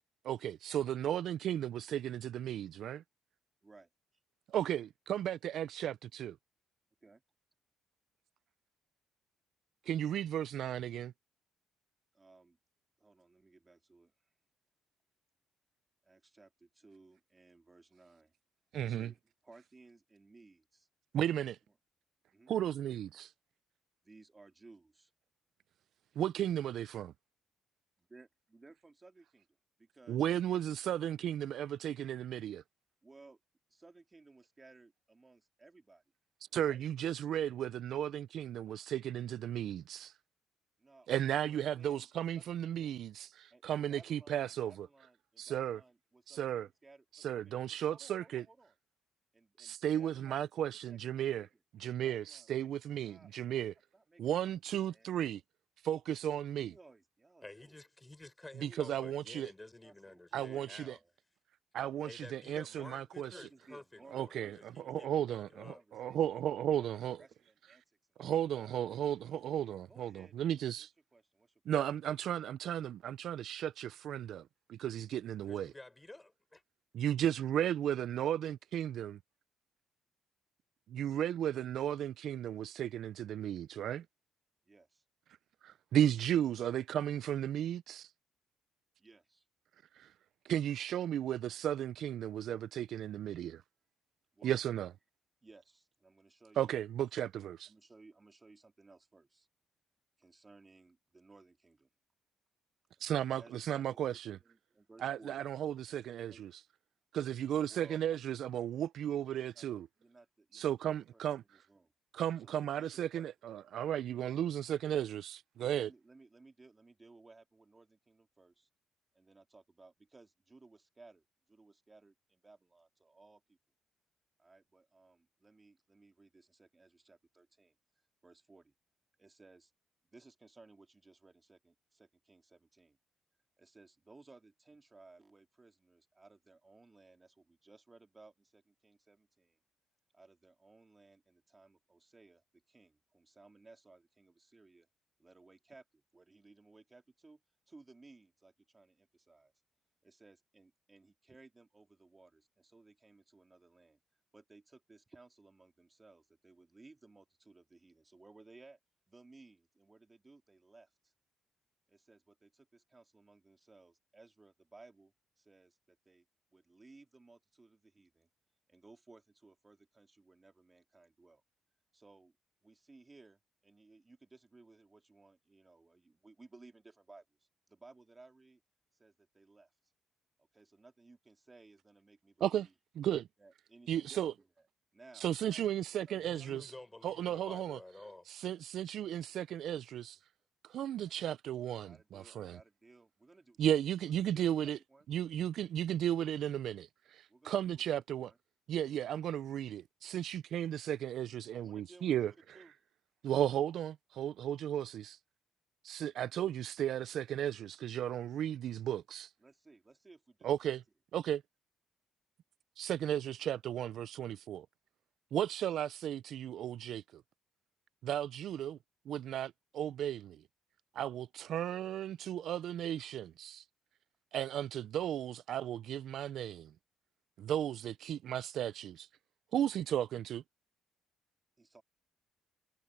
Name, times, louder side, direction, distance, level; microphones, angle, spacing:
voice 1, 0.2-3.0 4.5-6.3 9.9-11.1 18.7-19.1 21.1-21.6 22.5-23.3 26.2-27.1 30.1-32.6 36.5-40.1 41.1-43.1 43.6-44.9 45.4-45.8 46.3-46.7 47.2-48.4 49.6-51.5 51.8-53.7 54.2-55.4 55.8-56.7 58.6-59.5 60.3-61.0 61.7-63.4 64.1-67.2 68.2-70.9 71.7-75.7 77.0-79.2 80.9-84.0 85.6-88.1 90.0-90.1 90.4-93.6 94.4-94.9 96.6-97.7 103.0-104.4 105.0-106.5 107.1-109.9 110.5-111.4 112.1-115.9 182.4-182.7 183.0-183.3 183.9-184.3 185.2-186.7 187.0-187.8 188.3-190.2 190.7-192.6 193.6-194.8 195.1-198.3 198.7-202.3 203.2-205.2 205.8-209.3 210.4-210.8 211.1-211.4 212.8-214.7 215.3-217.2 218.0-218.8 219.1-220.4 220.9-223.6 224.3-226.7 227.4-229.1 229.5-230.4, right 10 dB, 70° right, 0.4 m, -35 dB
voice 2, 12.1-12.6 13.0-14.1 16.0-18.3 18.8-20.9 22.3-22.5 24.0-25.1 28.1-29.5 29.8-30.6 33.0-33.4 33.7-36.0 36.6-36.8 40.8-42.1 42.3-43.0 43.5-48.8 49.3-51.5 51.8-52.7 53.0-53.6 53.9-54.5 54.8-55.2 56.6-57.8 58.6-58.9 59.8-61.1 63.3-66.2 66.4-66.9 67.2-67.8 68.1-68.3 69.9-71.5 84.6-85.0 89.0-89.5 94.3-94.6 95.4-96.8 97.7-99.5 100.2-101.9 103.0-105.5 105.9-106.0 106.3-106.4 107.7-108.2 109.4-109.7 110.0-111.9 112.4-113.3 115.7-118.7 119.1-123.6 124.4-127.7 128.2-128.7 129.2-129.7 130.1-133.0 133.6-139.6 140.1-144.9 145.2-147.4 147.7-149.5 150.0-154.0 154.3-158.8 159.1-161.1 161.9-166.2 166.5-168.3 168.7-171.4 171.9-172.3 172.6-178.6 179.0-179.7 180.4-182.7 183.4-184.5 184.9-185.7 186.1-186.5 190.9-191.1 191.8-193.6 194.1-195.1 197.3-197.8 198.2-198.4 201.5-202.9 209.4-210.5 231.6-231.8, right 3 dB, 25° right, 3.3 m, -60 dB
voice 3, 57.4-61.0 62.0-65.8 75.5-76.6 186.2-188.3, left 2 dB, 15° left, 5.2 m, -52 dB
supercardioid pair, 70°, 0 cm